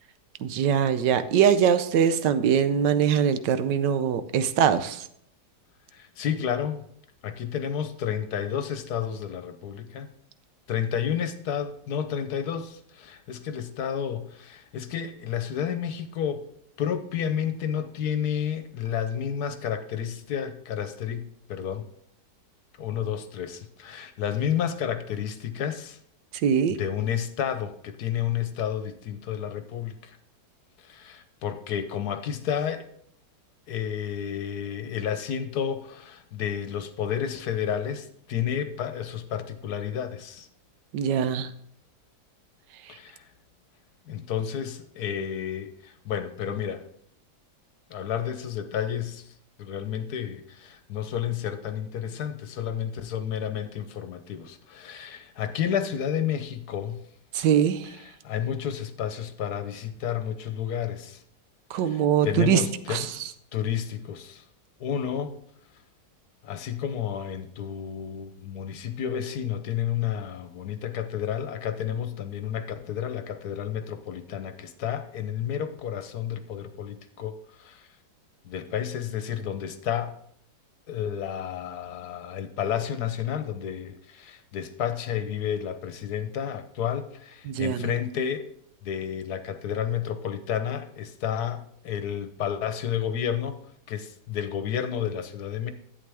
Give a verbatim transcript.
Ya, ya. Y allá ustedes también manejan el término estados. Sí, claro. Aquí tenemos treinta y dos estados de la República. treinta y uno estados, no, treinta y dos. Es que el estado, es que la Ciudad de México propiamente no tiene las mismas características, caracteri- perdón, uno, dos, tres, las mismas características de Sí. un estado, que tiene un estado distinto de la República. Porque como aquí está eh, el asiento de los poderes federales, tiene pa- sus particularidades. Ya. Entonces, eh, bueno, pero mira, hablar de esos detalles realmente no suelen ser tan interesantes, solamente son meramente informativos. Aquí en la Ciudad de México Sí. hay muchos espacios para visitar, muchos lugares. Como Tenemos te- turísticos. turísticos. Uno, así como en tu municipio vecino tienen una bonita catedral, acá tenemos también una catedral, la Catedral Metropolitana, que está en el mero corazón del poder político del país, es decir, donde está la- el Palacio Nacional, donde despacha y vive la presidenta actual. Ya. Enfrente de la Catedral Metropolitana está el Palacio de Gobierno, que es del gobierno de la Ciudad de México.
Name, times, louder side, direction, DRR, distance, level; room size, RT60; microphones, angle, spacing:
voice 1, 0.4-5.1 26.3-26.8 40.9-41.5 57.3-58.0 61.7-62.6 62.9-63.1 87.5-87.9, right 8 dB, 80° right, 12 dB, 1.3 m, -22 dB
voice 2, 5.9-6.8 7.2-10.1 10.7-16.4 16.8-21.9 22.8-26.0 26.7-30.2 30.8-32.9 33.7-40.5 42.9-43.2 44.1-46.8 47.9-49.3 49.6-57.0 58.2-61.2 61.9-63.2 63.5-64.4 64.8-65.3 66.4-77.9 78.4-80.2 80.9-88.5 88.8-93.6 93.9-95.7, left 9 dB, 70° left, 9 dB, 1.2 m, -31 dB
11.0 x 8.4 x 3.4 m, 0.68 s
omnidirectional pair, 1.9 m